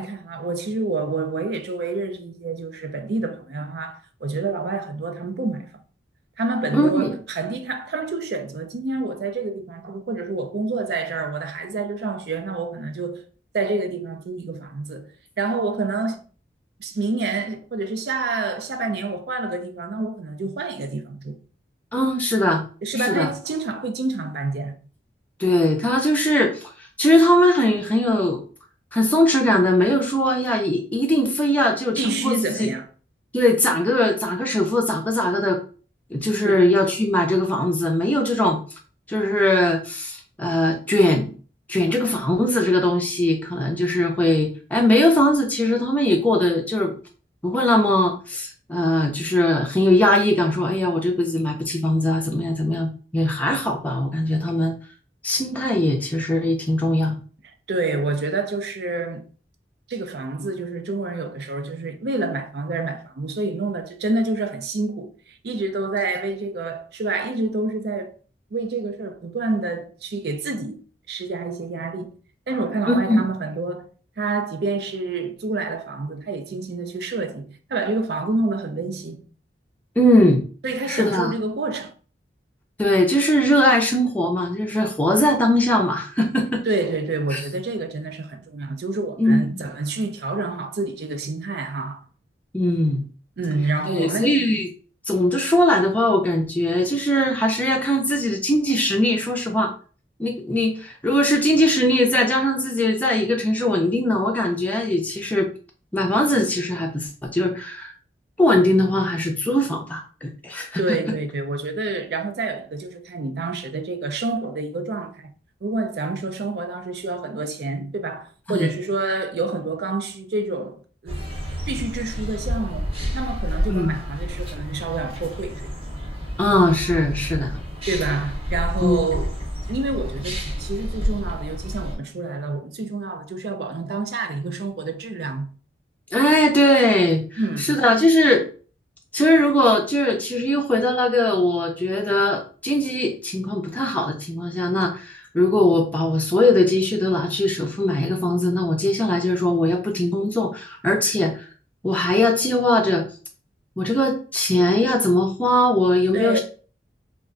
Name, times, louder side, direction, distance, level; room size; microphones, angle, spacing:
voice 1, 0.0-5.7 6.4-13.3 13.5-15.1 15.4-16.2 16.8-21.4 22.8-24.8 32.0-32.9 36.4-36.7 57.7-59.3 59.9-68.1 68.5-72.2 72.5-73.9 74.2-79.2 80.6-81.9 86.6-92.0 93.4-94.3 110.8-115.3 115.6-121.2 121.7-125.7 127.9-129.3 129.7-135.6 137.4-137.8 156.1-156.4, right 3 dB, 65° right, 0.4 m, -27 dB
voice 2, 6.7-7.1 21.9-22.6 23.0-23.3 25.4-26.6 27.0-28.4 28.9-32.7 33.3-35.6 36.1-38.6 39.1-41.3 41.7-47.0 47.4-54.8 55.2-57.2 72.9-73.3 80.0-80.4 80.9-81.3 82.8-86.6 87.3-87.4 89.2-89.6 92.5-93.0 93.9-94.7 95.1-99.7 100.2-105.5 105.9-107.9 108.4-110.8 118.5-118.7 123.7-123.9 126.4-127.6 128.8-129.0 136.1-137.2 137.6-138.4 139.1-151.4 151.8-153.0 153.8-156.4, left 1 dB, 10° left, 0.5 m, -20 dB
sound 1, 121.1-132.0, equal, 35° right, 0.8 m, -29 dB
2.4 x 2.1 x 3.7 m
head